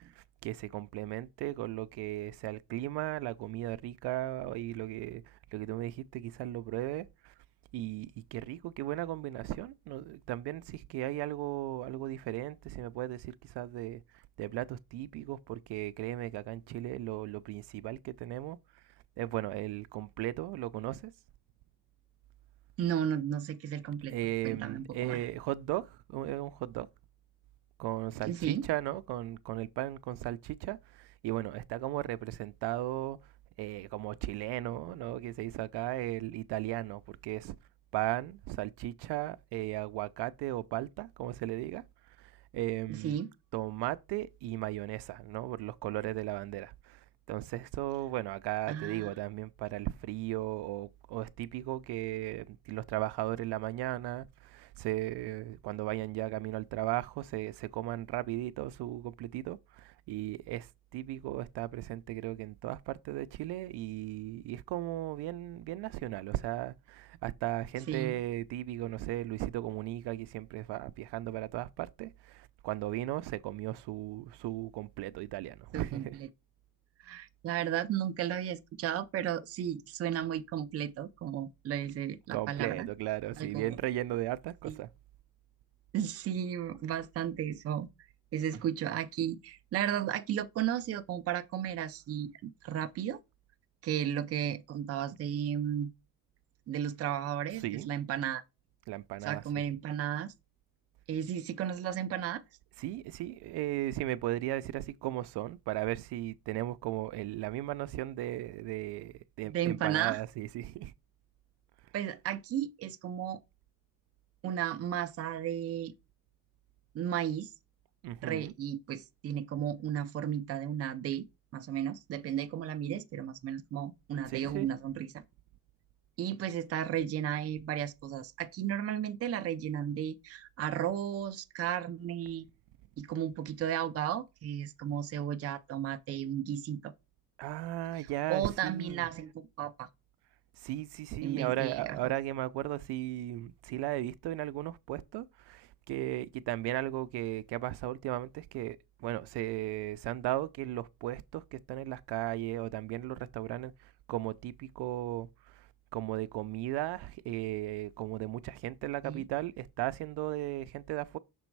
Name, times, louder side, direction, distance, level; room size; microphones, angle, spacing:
voice 1, 0.2-7.3 7.7-14.0 14.4-18.6 19.2-21.1 24.1-26.9 27.8-33.2 33.6-37.6 37.9-43.2 43.5-76.2 82.3-84.9 97.6-97.9 98.9-99.4 102.8-110.9 118.0-118.5 124.3-124.7 137.4-139.1 140.6-155.7 155.9-161.2, right 16 dB, 90° right, 0.5 m, -36 dB
voice 2, 22.8-24.1 24.4-25.3 28.2-28.7 42.9-43.3 48.7-49.1 67.9-68.2 75.7-76.3 77.0-82.9 83.4-83.8 84.6-84.7 85.9-87.9 88.3-93.2 93.8-95.9 96.7-98.4 99.2-100.3 101.1-102.4 109.4-110.2 111.9-113.4 114.4-115.9 116.9-117.5 118.2-121.3 121.5-125.2 126.2-132.4 133.0-136.9 138.0-139.9 141.2-142.1 159.0-159.3, right 10 dB, 40° right, 0.5 m, -34 dB
6.1 x 4.1 x 4.6 m
cardioid pair, 175°, 39 cm